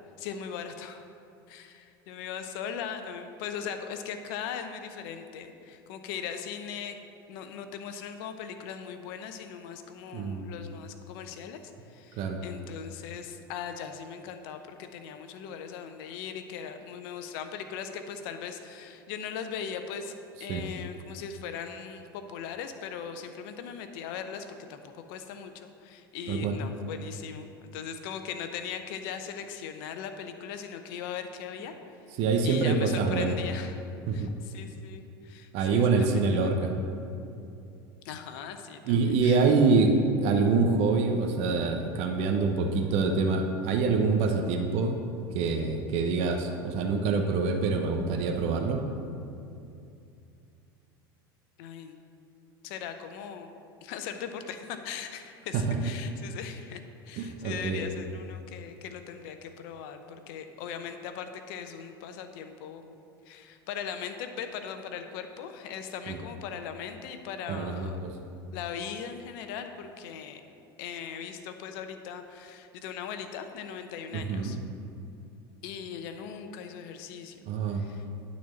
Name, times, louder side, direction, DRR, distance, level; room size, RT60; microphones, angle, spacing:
voice 1, 0.2-1.0 1.5-7.0 7.3-11.6 11.9-20.1 20.4-31.7 32.4-33.9 34.1-36.8 38.0-39.4 51.6-52.0 52.6-53.5 53.8-62.9 63.2-68.0 68.5-70.4 70.8-74.6 75.6-77.4 77.7-78.0, left 7 dB, 65° left, 7 dB, 0.8 m, -39 dB
voice 2, 10.1-10.5 12.2-12.4 20.5-20.7 26.3-26.6 32.2-33.3 34.1-34.3 35.5-36.7 38.8-39.9 40.2-45.0 45.3-48.8 55.5-55.8 57.2-57.8 66.1-66.2 67.5-68.2 74.1-74.6 77.4-77.8, right 4 dB, 60° right, 4 dB, 0.9 m, -26 dB
9.2 x 4.3 x 7.3 m, 2.6 s
hypercardioid pair, 90°, 13 cm